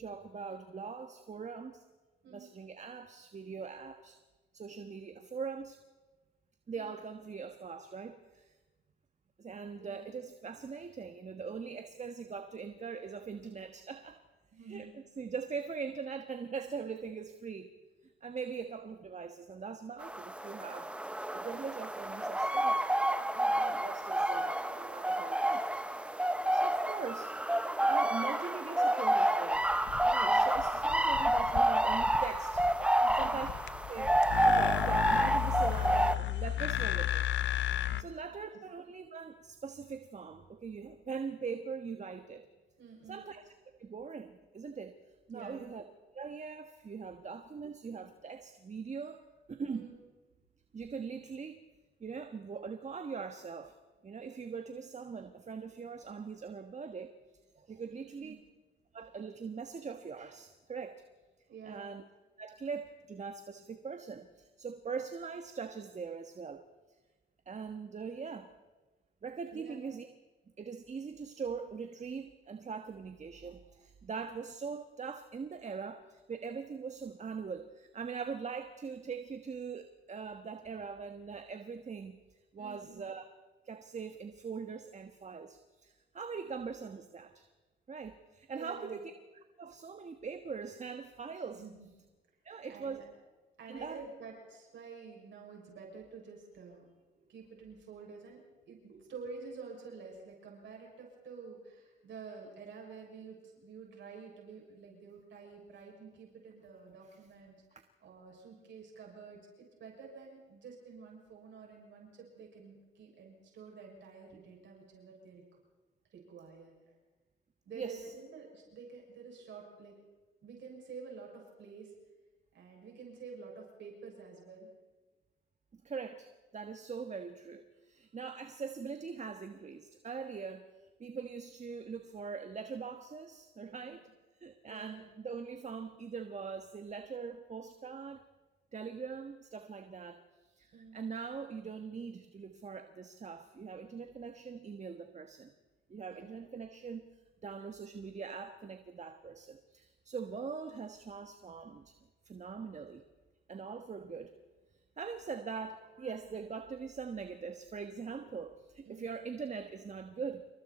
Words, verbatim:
talk about blogs, forums, messaging apps, video apps, social media forums. They all come free of cost, right? And uh, it is fascinating. You know, the only expense you got to incur is of internet. So you just pay for internet and rest everything is free. And maybe a couple of devices, and that's about it. If you have the privilege of learning such stuff, that's the of course, uh, multimedia support is there. Right, so it's not only that we have only text. Sometimes uh, uh, letters were written. So letters are only one specific form. Okay, you have pen, paper, you write it. Mm-hmm. Sometimes it can be boring, isn't it? Now yeah. you have P D F, you have documents, you have text, video. You could literally, you know, record yourself. You know, if you were to with someone, a friend of yours on his or her birthday, you could literally record a little message of yours, correct? Yeah. And that clip to that specific person. So personalized touch is there as well. And uh, yeah, record keeping yeah. is e- it is easy to store, retrieve, and track communication. That was so tough in the era where everything was so manual. I mean, I would like to take you to uh, that era when uh, everything was uh, kept safe in folders and files. How very cumbersome is that, right? And how could you keep track of so many papers and files? Yeah, it was. And, and I think that's why now it's better to just uh, keep it in folders, and it, storage is also less, like comparative to the era where we would we would write, we like they would type, write, and keep it in the documents or suitcase cupboards. It's better than just in one phone or in one chip. They can keep and store the entire data whichever they requ- require. There is Yes. they can there is short, like we can save a lot of place, and we can save a lot of papers as well. Correct. That is so very true. Now, accessibility has increased. Earlier, people used to look for letterboxes, right? And the only form either was a letter, postcard, telegram, stuff like that. And now you don't need to look for this stuff. You have internet connection, email the person. You have internet connection, download social media app, connect with that person. So world has transformed phenomenally, and all for good. Having said that, yes, there got to be some negatives. For example, if your internet is not good,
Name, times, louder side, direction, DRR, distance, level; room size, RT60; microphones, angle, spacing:
voice 1, 0.0-1.8 2.3-4.2 4.5-5.8 6.7-8.6 9.4-14.2 14.7-14.9 15.2-17.7 18.0-20.9 21.3-26.0 26.5-27.3 27.9-29.7 30.0-32.7 33.1-33.5 33.9-37.3 38.0-42.5 43.1-43.5 43.8-44.9 45.3-45.8 46.1-49.9 50.7-51.6 52.0-53.7 54.0-57.1 57.5-58.4 58.9-61.0 61.6-62.0 62.4-66.6 67.5-68.5 69.2-70.1 70.6-83.2 83.6-87.5 87.9-89.1 89.6-91.6 92.4-93.1 93.7-94.0 117.7-118.1 125.7-126.3 126.5-130.7 131.0-134.1 134.4-138.2 138.7-145.5 145.9-147.1 147.4-151.9 152.2-153.0 153.5-154.3 155.0-160.5, right 5 dB, 35° right, 7 dB, 1.4 m, -42 dB
voice 2, 9.8-10.2 14.5-14.9 23.3-23.8 30.2-30.6 33.0-33.4 37.9-38.1 42.8-43.2 45.3-45.6 49.7-50.0 58.2-58.4 61.5-61.9 69.5-69.8 82.6-83.0 88.5-89.0 91.5-91.9 92.7-93.0 93.6-96.9 97.3-98.4 98.7-115.4 116.1-116.7 117.6-119.9 120.4-121.9 122.5-124.7 133.7-134.0 134.6-135.1 140.7-141.0 146.1-146.3 158.8-159.1, right 5 dB, 65° right, -1 dB, 6.6 m, -49 dB
sound 1, 20.0-36.2, right 1 dB, 5° right, 0.8 m, -29 dB
sound 2, 29.5-38.0, left 12 dB, 70° left, 0.7 m, -34 dB
27.5 x 23.5 x 4.3 m, 1.2 s
cardioid pair, 90°, 20 cm